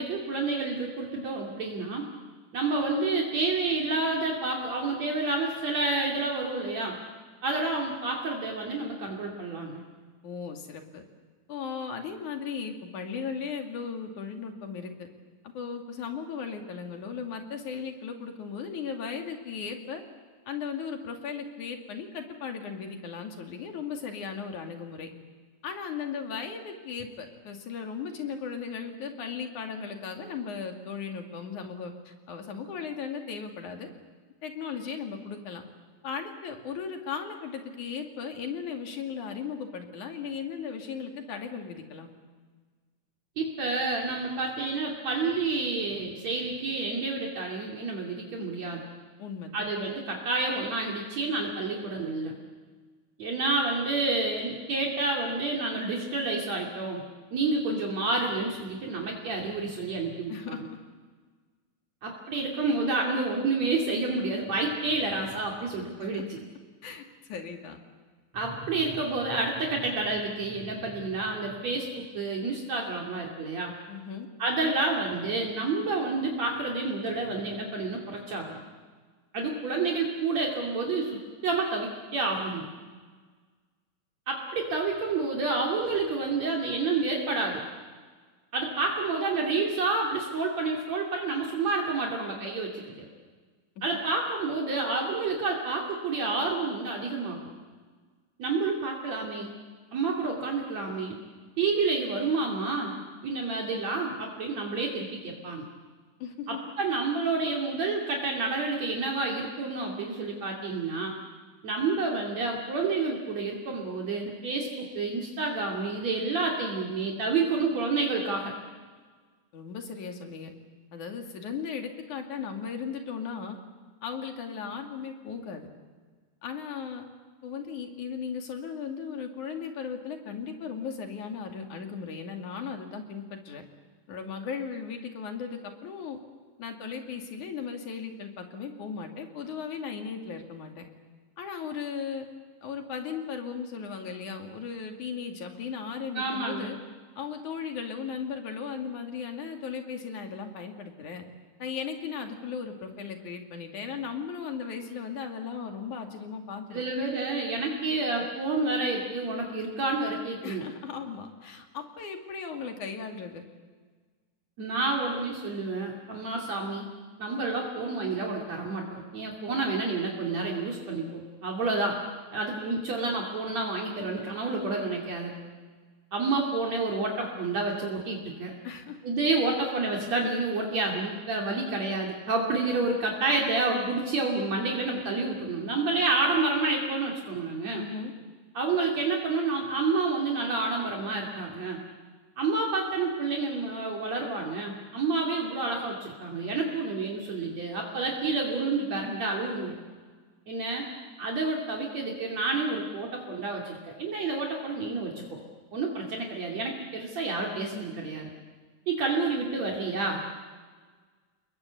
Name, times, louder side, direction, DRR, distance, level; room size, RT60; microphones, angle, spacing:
voice 1, 0.0-2.0 2.5-7.0 7.4-9.8 43.4-48.8 49.5-52.3 53.2-57.0 57.3-60.6 62.0-66.4 68.3-71.9 72.1-73.7 74.4-78.6 79.3-82.7 84.3-87.6 88.5-92.8 93.8-97.4 98.4-99.5 99.9-101.2 101.6-103.0 103.2-105.7 106.5-111.1 111.6-118.5 146.2-146.8 156.7-160.7 164.6-166.9 167.2-172.0 172.3-175.3 176.1-178.5 179.0-187.8 188.6-191.8 192.4-199.8 200.5-200.9 201.2-205.4 205.7-208.3 208.9-210.2, right 3 dB, 55° right, 0 dB, 3.8 m, -29 dB
voice 2, 10.2-11.0 11.5-15.1 15.5-20.0 20.5-25.1 25.6-33.9 34.4-35.6 36.0-42.1 49.2-49.7 60.3-60.6 66.0-66.2 66.8-67.0 67.3-67.8 73.9-74.3 93.8-93.9 106.2-106.6 119.5-120.5 120.9-123.6 124.0-125.7 126.4-127.0 127.4-133.6 134.1-136.2 136.6-140.8 141.4-142.3 142.6-146.8 147.2-151.3 151.6-156.8 160.4-163.4 178.6-179.0 187.7-188.1, left 6 dB, 70° left, 5 dB, 3.9 m, -37 dB
29.0 x 21.5 x 8.3 m, 1.5 s
omnidirectional pair, 3.7 m